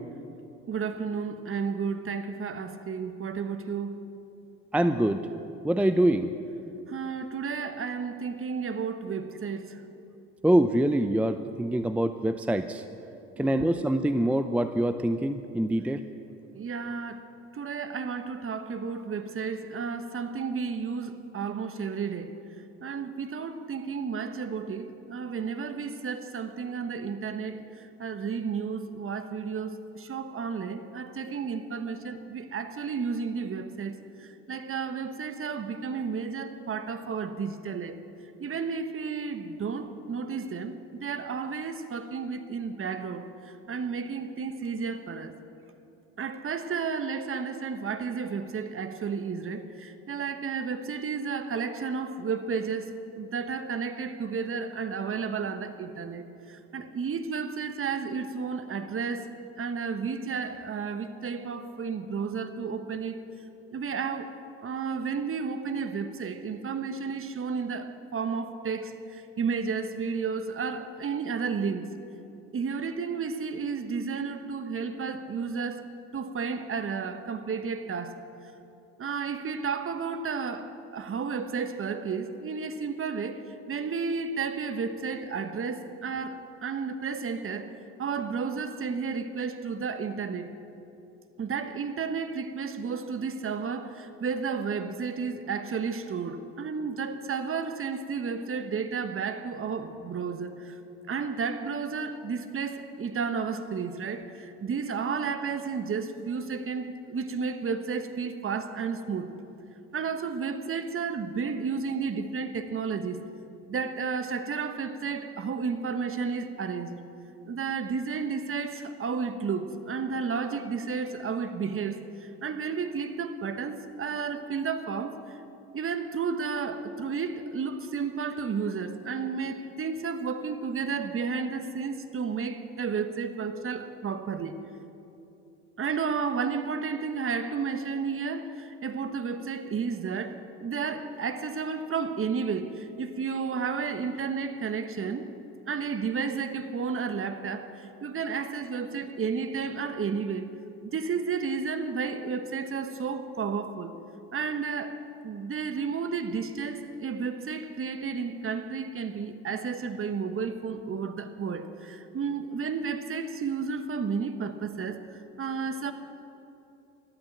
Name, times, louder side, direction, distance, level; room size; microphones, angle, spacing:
voice 1, 0.7-4.0 6.9-9.8 13.4-13.8 16.5-17.3 17.5-22.3 22.8-38.0 38.4-45.3 46.2-63.2 63.7-64.3 64.6-71.9 72.5-75.9 76.1-78.2 79.0-87.7 88.0-90.5 91.4-100.8 101.1-109.3 109.9-113.2 113.7-117.0 117.5-125.4 125.7-134.5 135.8-145.3 145.7-150.5 150.8-153.9 154.3-165.1 165.4-165.9, right 5 dB, 35° right, 1.2 m, -32 dB
voice 2, 4.7-5.2 5.6-6.3 10.4-12.8 13.4-16.0, right 1 dB, 5° right, 0.5 m, -25 dB
13.0 x 12.5 x 7.4 m
hypercardioid pair, 65°, 36 cm